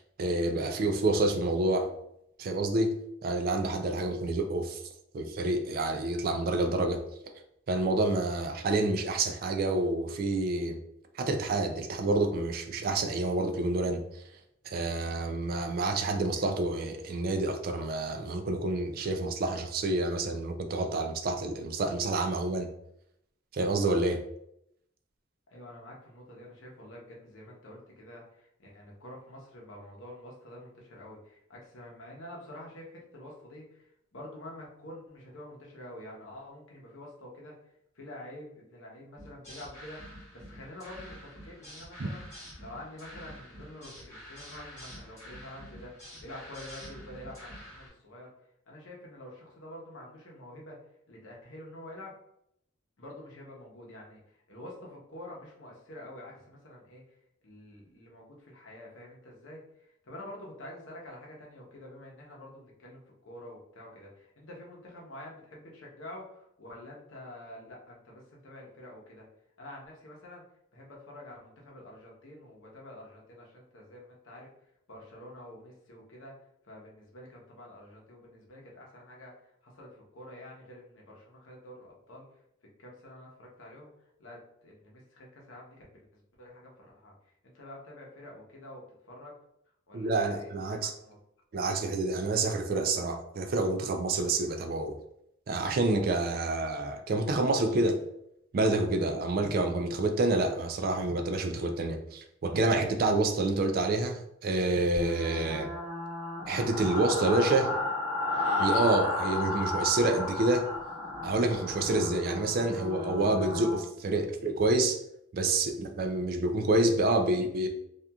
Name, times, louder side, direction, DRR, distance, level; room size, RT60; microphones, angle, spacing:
voice 1, 0.0-1.9 2.4-3.0 3.2-4.8 5.1-7.0 7.7-10.8 11.1-14.2 14.7-22.7 23.5-24.2 42.0-42.1 89.9-90.9 91.5-94.9 95.5-98.0 98.5-105.7 106.5-107.7 108.6-110.7 111.2-115.0 115.3-117.7, right 2 dB, 45° right, 6 dB, 0.3 m, -28 dB
voice 2, 25.5-37.6 37.9-42.3 42.6-48.3 48.7-50.8 51.1-52.1 53.0-57.2 57.4-69.3 69.6-70.4 70.7-74.5 74.9-76.3 76.6-79.3 79.6-82.4 82.8-89.4 89.9-91.2, left 1 dB, 70° left, -2 dB, 0.8 m, -48 dB
sound 1, 39.2-47.9, equal, 15° left, 1.1 m, -47 dB
sound 2, 105.0-113.8, left 2 dB, 10° right, 1.2 m, -33 dB
2.8 x 2.4 x 2.3 m, 0.76 s
head